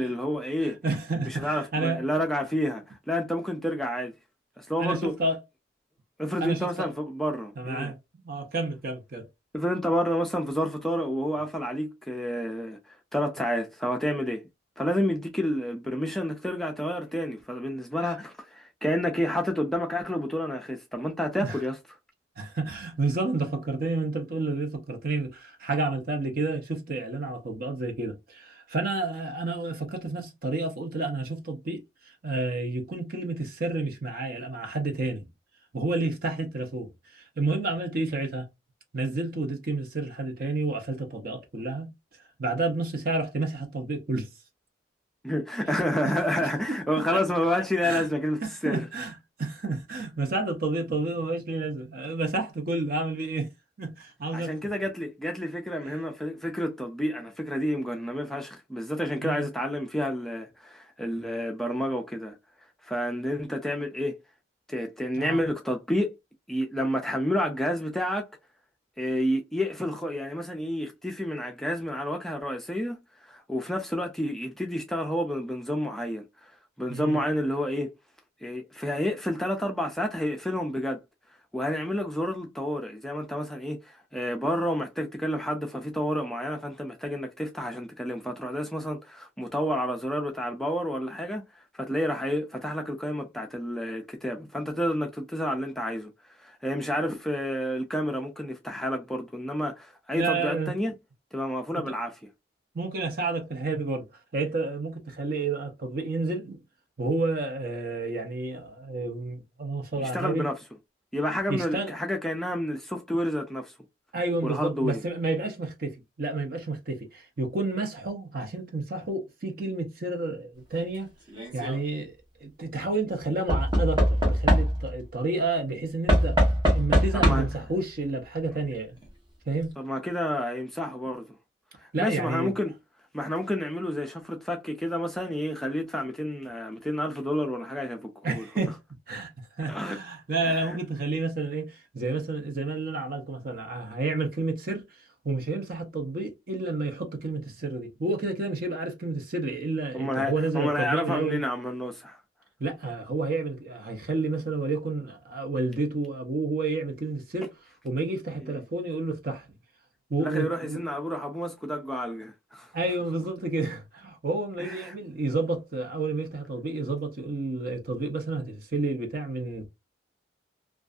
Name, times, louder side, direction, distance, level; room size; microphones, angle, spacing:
voice 1, 0.0-0.8 1.3-4.1 4.6-5.1 6.2-7.9 9.5-14.4 14.8-21.8 45.2-48.9 54.3-62.4 62.8-64.2 64.7-66.1 66.5-68.3 69.0-76.5 76.8-77.9 78.4-81.0 81.5-91.4 91.8-96.1 96.4-100.9 101.3-102.2 110.0-110.6 111.1-113.7 114.4-115.0 127.1-127.5 129.8-131.3 131.8-132.7 133.1-138.4 139.7-140.0 140.4-140.8 149.9-152.2 160.2-162.7 164.6-164.9, equal, ahead, 0.3 m, -30 dB
voice 2, 0.6-2.0 4.8-5.4 6.4-6.9 7.6-8.0 8.2-9.3 18.0-18.1 21.4-21.6 22.4-31.8 32.2-35.3 35.7-38.5 38.9-41.9 42.4-44.3 45.6-45.7 46.0-46.2 46.7-46.8 47.1-47.2 47.8-48.1 48.4-49.1 49.4-53.5 53.8-54.5 55.8-56.0 59.2-59.5 65.2-65.4 76.9-77.2 100.2-100.7 101.7-101.9 102.7-104.1 104.3-106.6 107.0-110.5 111.5-111.9 114.1-121.1 121.5-122.2 122.4-129.0 129.5-129.7 131.9-132.5 138.2-138.8 139.1-139.3 139.6-144.8 145.2-151.4 152.6-157.5 157.8-159.5 160.1-160.8 162.7-169.7, right 3 dB, 50° right, 0.7 m, -30 dB
Knock / Wood, 121.3-121.8 123.5-125.0 126.1-127.7 128.7-128.8 129.0-129.1, equal, 25° right, 0.9 m, -23 dB
2.5 x 2.3 x 2.3 m
head